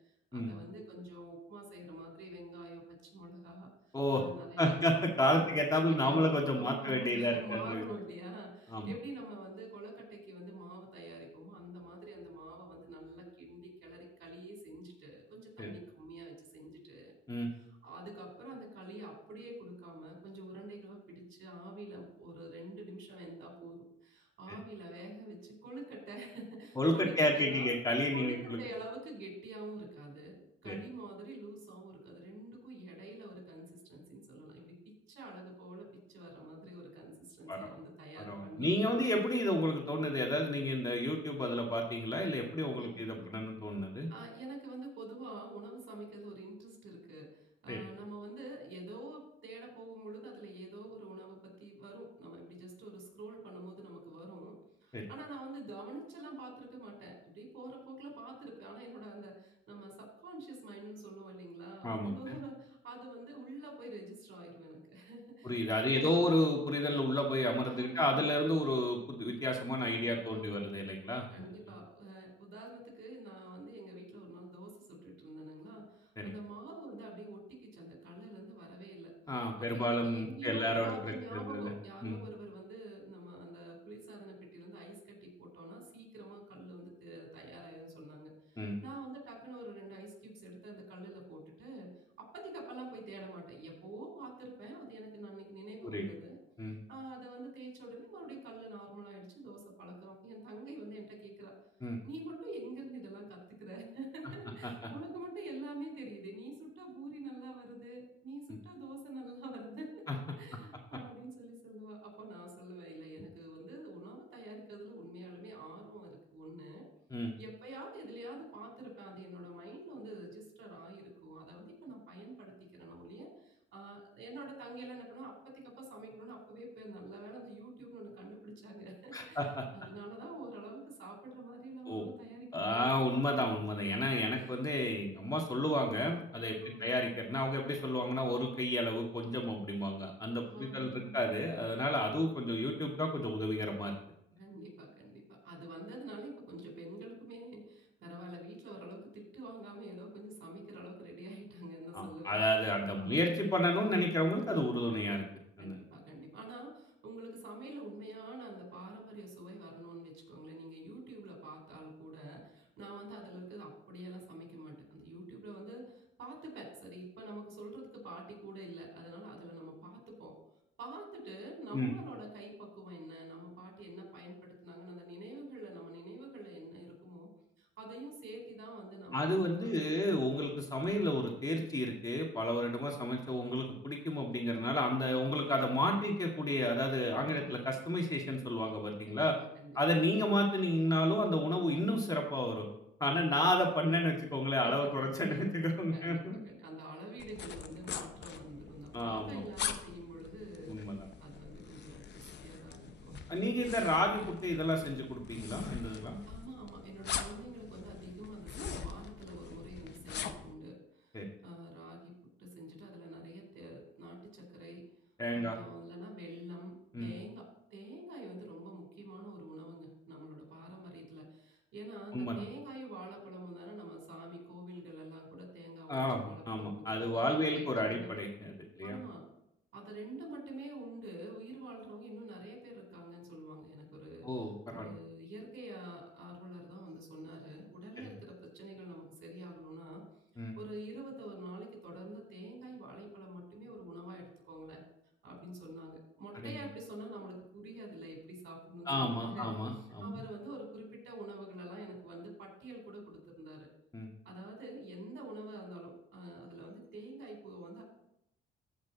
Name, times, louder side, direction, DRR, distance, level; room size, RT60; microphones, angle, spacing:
voice 1, 0.3-4.9 5.3-17.1 17.5-27.7 28.1-34.8 35.1-38.7 42.7-43.3 44.1-66.3 67.7-68.3 70.0-70.7 71.3-79.1 79.6-91.9 92.2-96.4 96.9-101.5 102.0-110.0 110.4-116.8 117.4-133.1 134.3-134.5 136.6-137.0 140.5-141.2 144.4-152.4 152.9-153.2 155.6-170.3 170.8-177.3 177.6-180.5 187.2-187.5 189.1-190.1 193.5-193.7 194.6-195.4 195.9-203.5 206.3-211.1 211.4-212.1 212.4-214.8 215.3-228.1 228.8-229.2 229.7-234.3 234.7-240.0 240.3-244.8 245.2-253.7 254.2-257.8, right 1 dB, 75° right, 1 dB, 4.0 m, -47 dB
voice 2, 4.6-7.8 8.7-8.9 15.6-15.7 17.3-17.5 24.5-24.6 26.8-28.6 30.7-30.8 37.5-37.7 38.2-44.1 47.7-47.8 54.9-55.0 61.8-62.4 65.4-71.5 76.2-76.3 79.3-81.7 82.0-82.2 88.6-88.7 95.8-96.0 96.6-96.8 101.8-102.0 110.1-110.2 117.1-117.3 129.1-129.7 131.9-132.1 132.5-144.0 151.9-155.2 155.6-155.8 171.7-171.9 179.1-189.4 189.7-192.7 193.0-196.4 198.9-199.4 200.7-201.1 203.3-206.2 211.1-211.3 215.2-215.6 216.9-217.1 222.1-222.4 225.9-229.0 234.2-234.9 238.0-238.1 240.4-240.5 246.4-246.6 248.9-250.2 253.9-254.1, left 1 dB, 20° left, 1 dB, 2.3 m, -32 dB
sound 1, 197.2-210.5, left 8 dB, 60° left, 0.8 m, -43 dB
14.5 x 5.4 x 4.2 m, 0.78 s
cardioid pair, 90°, 20 cm